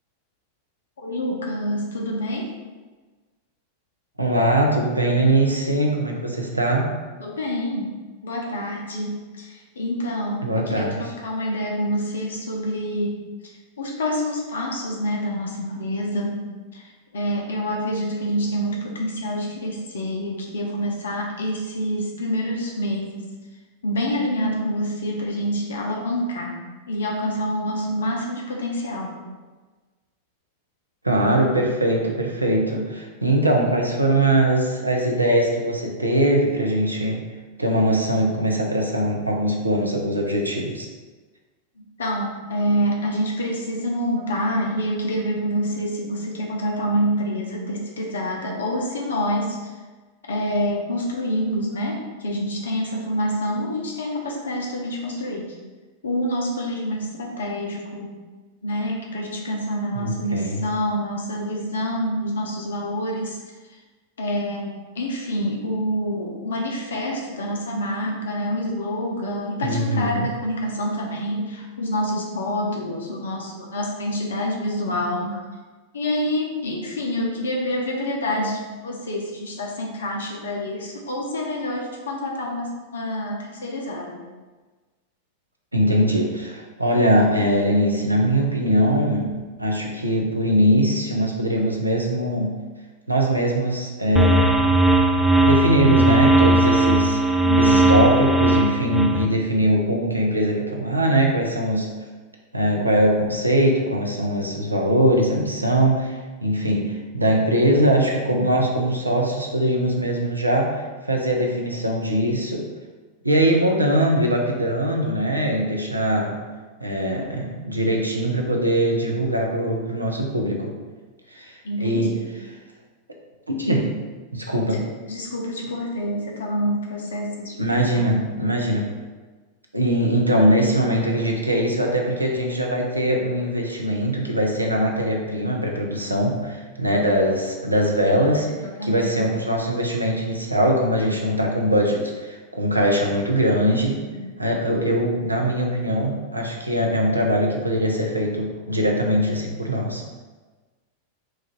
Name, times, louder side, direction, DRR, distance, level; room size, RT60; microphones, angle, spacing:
voice 1, 1.0-2.5 7.2-7.9 8.2-9.1 9.4-13.1 13.8-16.4 16.7-23.2 23.8-26.6 26.9-29.1 42.0-49.7 50.3-55.5 56.0-58.1 58.6-63.4 64.2-75.4 75.9-84.2 97.4-97.9 121.6-122.2 123.8-123.9 124.6-127.6 127.9-128.1 138.6-139.2 144.1-144.3, equal, 65° left, -1 dB, 0.5 m, -27 dB
voice 2, 4.2-6.9 10.4-11.1 31.0-37.2 37.6-40.9 59.9-60.6 69.6-70.3 85.7-89.3 89.6-92.5 93.1-94.5 95.4-97.2 97.6-101.9 102.5-112.6 113.2-116.4 116.8-120.7 121.3-122.2 123.5-123.9 124.3-124.8 127.6-128.9 129.7-138.5 138.8-144.0 144.4-150.0, equal, 85° right, 0 dB, 0.5 m, -21 dB
sound 1, 94.2-99.3, right 2 dB, ahead, 0.3 m, -18 dB
3.1 x 2.4 x 4.3 m, 1.3 s
figure-of-eight pair, 90°, 0 cm